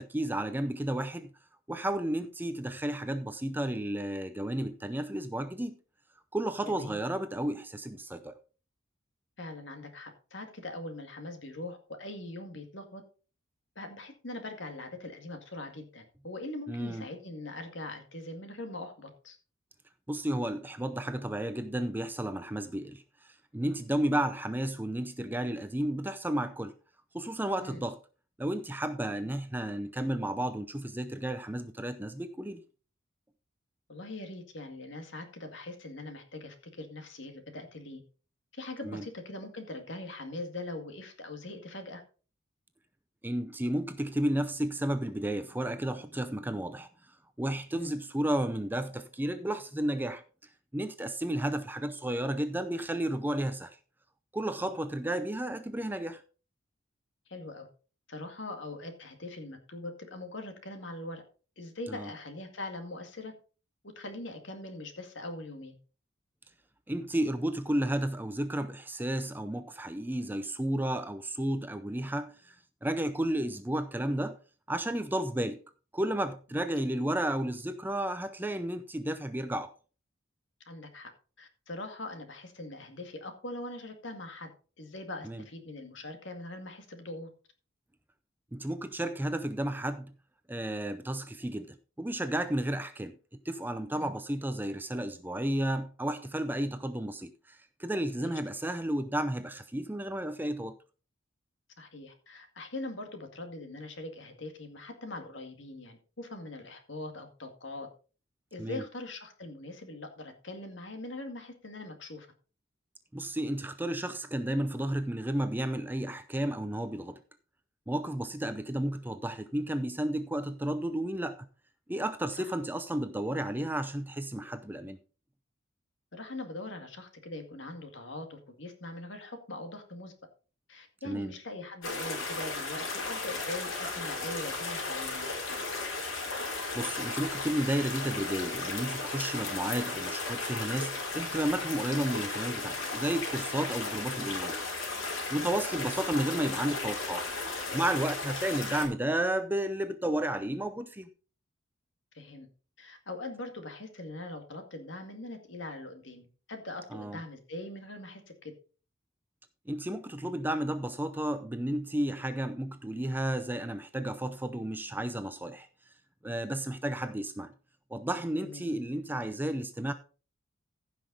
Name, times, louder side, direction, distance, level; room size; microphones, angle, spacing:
voice 1, 0.0-1.3 1.7-5.8 6.3-8.4 16.7-17.0 20.1-26.7 27.1-28.0 28.4-32.6 38.8-39.0 43.2-46.9 47.4-50.2 50.7-53.8 54.3-56.2 61.9-62.1 66.9-72.5 72.8-74.4 74.7-75.6 75.9-79.7 85.2-85.4 88.5-90.1 90.5-91.7 92.0-93.2 93.5-100.7 108.6-108.8 113.1-117.2 117.9-121.5 121.9-125.0 131.0-131.3 136.4-144.6 145.3-147.3 147.7-151.1 156.9-157.2 159.7-165.7 166.2-167.5 167.9-169.9, right 1 dB, 10° right, 0.5 m, -32 dB
voice 2, 6.7-7.0 9.4-13.0 13.8-19.4 27.6-27.8 29.2-29.3 33.9-38.0 38.5-42.0 47.8-48.0 57.3-57.7 58.1-61.2 61.6-63.3 64.0-65.8 80.7-81.1 81.4-84.5 84.8-87.3 93.9-94.1 98.2-98.3 101.8-107.9 108.5-112.3 122.4-122.5 126.1-130.1 130.7-135.3 145.3-145.6 152.1-152.5 152.8-158.5 168.4-168.7, left 2 dB, 65° left, 2.1 m, -42 dB
sound 1, 131.8-148.8, left 3 dB, 80° left, 3.5 m, -35 dB
15.5 x 5.9 x 4.0 m
head